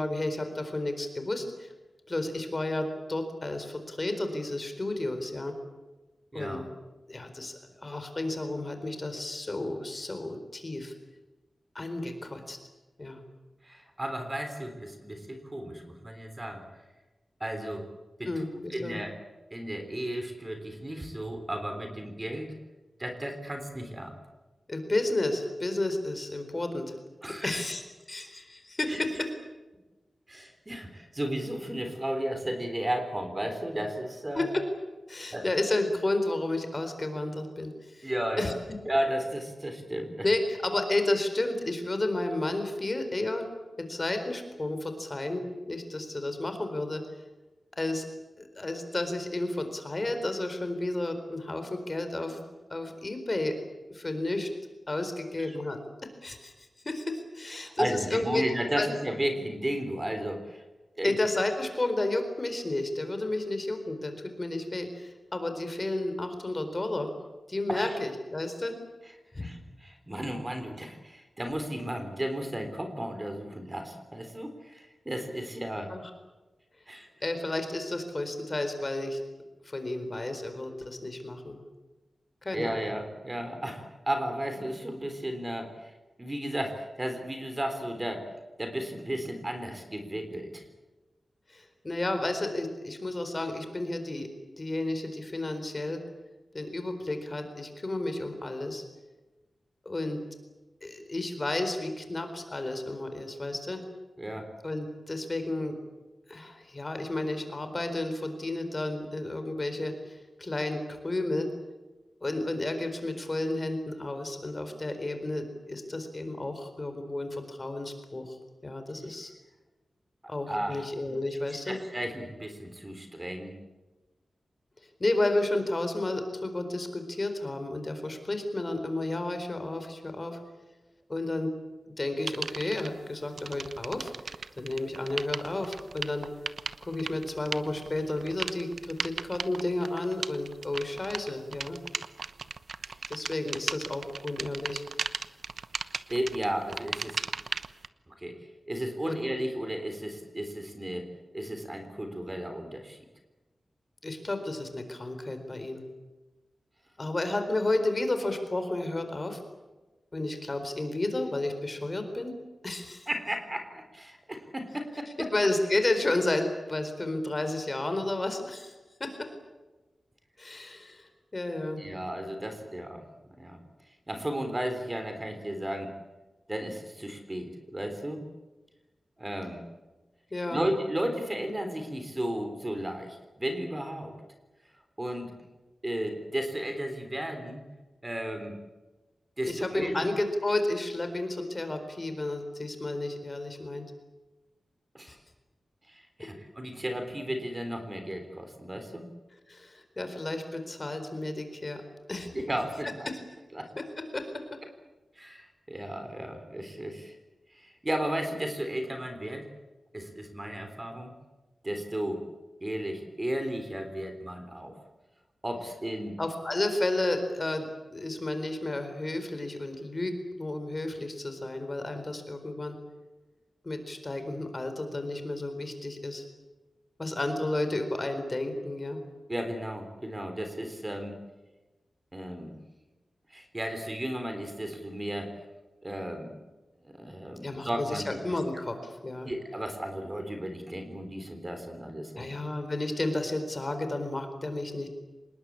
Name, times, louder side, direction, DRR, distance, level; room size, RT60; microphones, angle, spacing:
voice 1, 0.0-1.7 2.1-5.5 6.3-6.6 7.1-10.9 11.7-12.6 13.0-13.2 18.2-19.0 24.7-26.9 27.4-27.8 28.1-29.3 34.3-34.6 35.1-38.1 38.4-38.5 40.2-43.4 43.8-47.0 47.7-48.1 48.4-52.4 52.7-53.6 53.9-54.5 54.9-55.8 56.2-58.5 58.8-58.9 61.0-67.1 67.5-68.8 69.3-69.5 75.9-76.1 77.2-79.2 79.6-81.6 82.4-83.0 91.5-94.3 94.6-96.0 96.5-98.8 99.8-100.2 100.8-103.8 104.6-105.7 106.3-111.5 112.2-118.4 118.6-119.3 120.3-121.8 125.0-130.4 131.1-131.5 131.8-136.3 136.8-141.8 143.1-144.8 149.1-149.2 154.0-155.8 157.0-159.4 160.1-162.4 162.6-163.1 165.3-168.7 169.0-169.3 170.4-171.8 180.3-180.6 189.4-193.8 195.1-195.2 199.5-201.8 202.1-202.3 203.8-203.9 204.1-204.2 216.2-222.8 223.6-226.2 227.0-229.0 237.4-239.3 242.2-244.9, left 2 dB, 30° left, 7 dB, 4.3 m, -32 dB
voice 2, 6.3-6.6 13.6-16.7 17.4-17.9 18.2-18.3 18.7-19.2 19.5-22.6 23.0-24.2 27.2-27.6 28.2-28.3 28.9-29.0 30.3-34.5 35.3-35.5 38.0-38.6 38.9-40.3 55.4-55.5 57.8-60.6 61.0-61.2 67.7-68.0 69.4-75.9 76.9-77.1 82.5-85.9 86.2-88.3 88.6-90.6 104.2-104.5 120.5-121.2 121.5-123.5 146.1-147.2 148.2-148.3 148.7-151.1 151.3-153.0 163.1-165.3 171.8-173.0 173.4-173.6 174.1-175.9 176.5-178.2 179.2-179.6 180.5-184.1 185.0-185.3 185.8-187.7 188.0-188.5 189.4-190.1 194.9-195.2 195.9-199.1 202.3-203.1 203.5-203.7 205.2-207.2 207.5-209.5 209.9-211.1 211.6-212.2 212.6-214.8 215.4-216.2 229.3-231.1 232.1-232.6 233.3-235.4 235.8-236.3 236.8-238.4 239.3-242.3, right 1 dB, 20° right, 6 dB, 3.7 m, -34 dB
sound 1, 132.3-132.9 133.3-147.9, right 5 dB, 75° right, 0.9 m, -36 dB
26.5 x 20.0 x 8.7 m, 1.2 s
wide cardioid pair, 120°, 0 cm